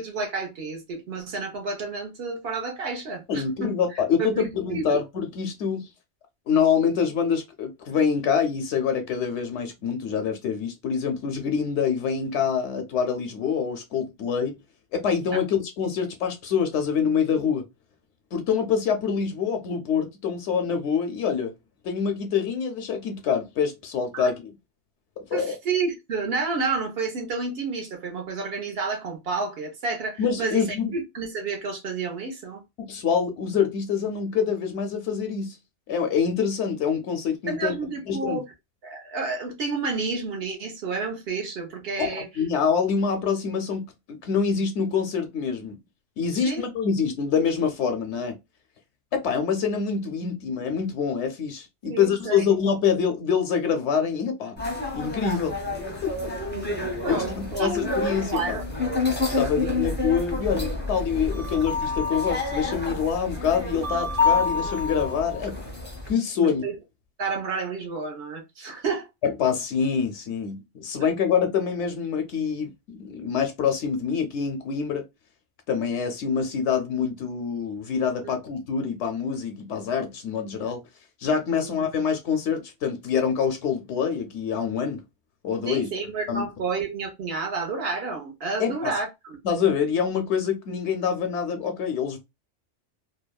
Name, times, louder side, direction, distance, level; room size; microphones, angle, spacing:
voice 1, 0.0-4.8 24.1-24.3 25.3-30.6 30.9-32.6 37.5-38.4 38.8-42.3 46.4-46.6 51.8-52.4 57.0-57.9 58.3-58.6 59.4-59.8 66.4-66.7 67.2-69.1 78.2-78.3 81.5-81.7 85.6-89.4, right 4 dB, 60° right, 1.0 m, -30 dB
voice 2, 3.3-5.9 6.5-14.6 14.9-17.7 18.3-21.5 21.8-24.5 25.3-25.6 30.2-30.9 32.8-35.6 35.9-37.7 38.1-38.4 42.0-42.1 42.3-45.8 46.2-48.4 49.1-54.6 54.9-55.6 55.9-56.1 57.1-58.6 59.3-65.6 66.1-66.6 69.2-75.0 75.7-80.8 81.2-85.0 85.4-85.9 86.3-86.4 88.6-89.0 89.4-92.2, left 6 dB, 75° left, 0.8 m, -25 dB
sound 1, 54.6-66.1, left 3 dB, 10° left, 0.6 m, -28 dB
2.7 x 2.2 x 2.3 m
omnidirectional pair, 1.2 m